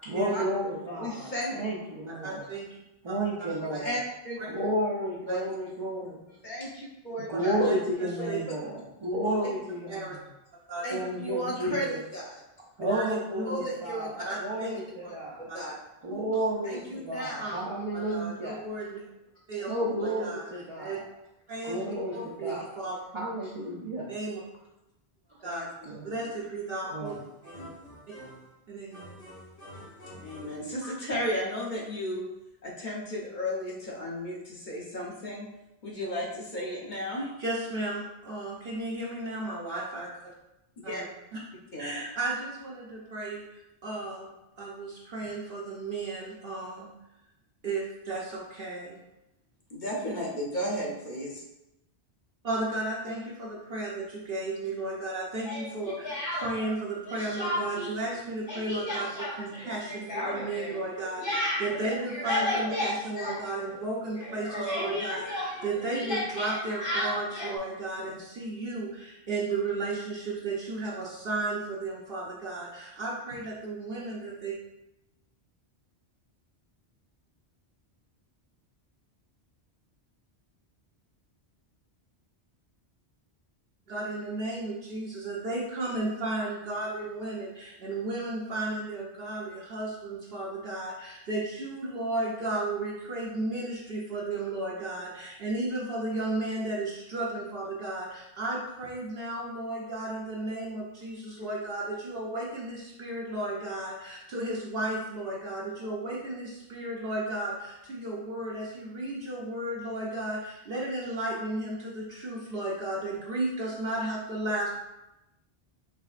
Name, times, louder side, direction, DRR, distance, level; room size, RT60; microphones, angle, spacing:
voice 1, 0.0-2.4 3.0-3.9 4.5-6.2 7.3-10.2 10.9-12.0 12.8-15.5 16.0-18.6 19.7-21.0 21.6-22.7 23.1-24.1 25.8-26.0 26.9-27.1, right 1 dB, 40° right, -6 dB, 0.5 m, -32 dB
voice 2, 1.0-1.5 3.8-4.0 4.2-4.4 5.3-5.5 6.4-7.6 8.2-8.3 10.8-12.4 13.5-14.1 15.1-15.7 16.3-17.4 20.8-21.0 25.4-25.7 26.0-26.2 27.5-27.7 30.1-32.2 32.6-35.5 35.8-37.3 40.9-41.0 41.7-41.9 49.7-51.4, equal, 45° left, -4 dB, 0.9 m, -34 dB
voice 3, 2.1-2.7 3.1-3.2 3.7-3.8 5.3-5.4 7.3-8.4 9.2-9.4 9.9-10.1 10.7-10.8 12.8-13.7 14.2-14.8 15.5-15.6 16.1-16.2 17.4-17.6 17.9-19.1 19.5-19.7 20.0-21.0 21.5-21.8 22.1-23.0 24.1-24.4 25.4-25.7 26.0-27.2 27.4-27.6 28.1-28.2 28.7-29.2 37.1-40.1 40.8-41.0 41.3-41.4 41.8-46.9 47.6-49.0 52.4-74.6 83.9-114.7, right 2 dB, 60° right, -5 dB, 0.9 m, -34 dB
sound 1, 27.0-28.5 28.9-31.1, equal, 85° left, 1.5 m, -48 dB
Speech, 55.4-56.8 57.1-57.9 58.2-63.9 64.2-67.6, left 1 dB, 65° left, 1.7 m, -33 dB
4.9 x 3.3 x 2.4 m, 0.92 s
omnidirectional pair, 1.1 m